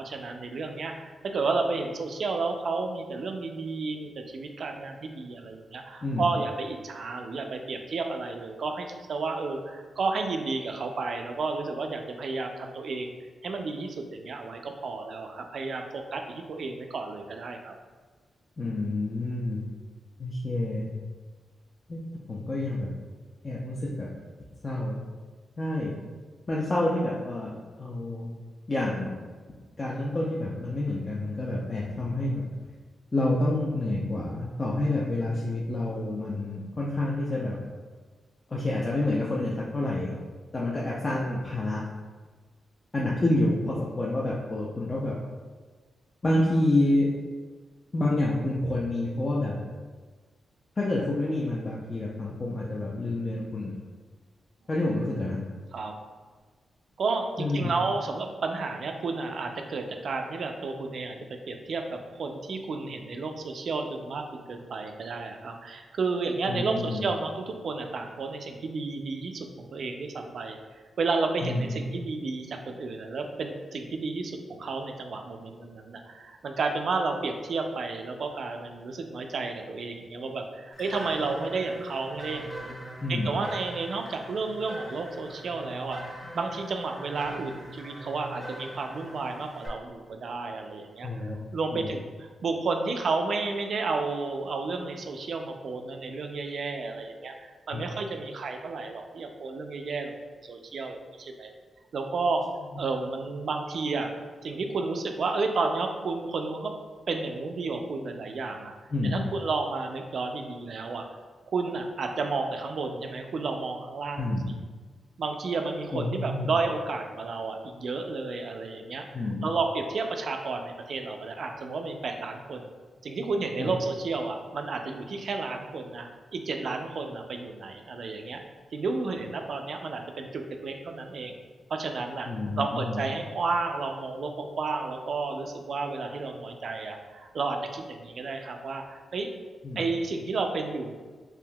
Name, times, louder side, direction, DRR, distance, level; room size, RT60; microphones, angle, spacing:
voice 1, 0.0-13.1 13.4-17.7 55.7-55.9 57.0-61.2 61.5-70.6 71.0-82.8 83.1-86.0 86.3-101.5 101.9-102.4 102.8-104.1 104.4-106.7 107.1-108.8 109.0-111.1 111.5-114.3 115.2-119.1 119.4-122.7 123.0-128.4 128.7-131.3 131.7-132.3 132.6-139.3 139.8-140.9, right 3 dB, 65° right, 4 dB, 0.3 m, -32 dB
voice 2, 18.6-19.6 20.2-20.9 21.9-22.0 22.3-22.9 23.4-24.1 24.6-25.0 25.6-26.0 26.5-27.5 27.8-28.3 28.7-29.1 29.8-32.4 33.1-37.6 38.5-40.2 40.5-41.8 42.9-45.2 46.2-47.1 47.9-49.6 50.8-53.7 54.7-55.4 57.4-57.7 66.5-67.0 71.4-71.9 83.0-83.3 91.0-91.4 91.7-91.9 97.7-97.8 108.9-109.2 114.2-114.5 115.9-116.5 119.1-119.5 123.6-123.7 132.2-133.0 139.6-139.8, left 2 dB, 35° left, -4 dB, 0.4 m, -28 dB
sound 1, 80.7-89.7, equal, 5° left, 0.8 m, -43 dB
3.5 x 2.6 x 2.2 m, 1.4 s
cardioid pair, 80°, 0 cm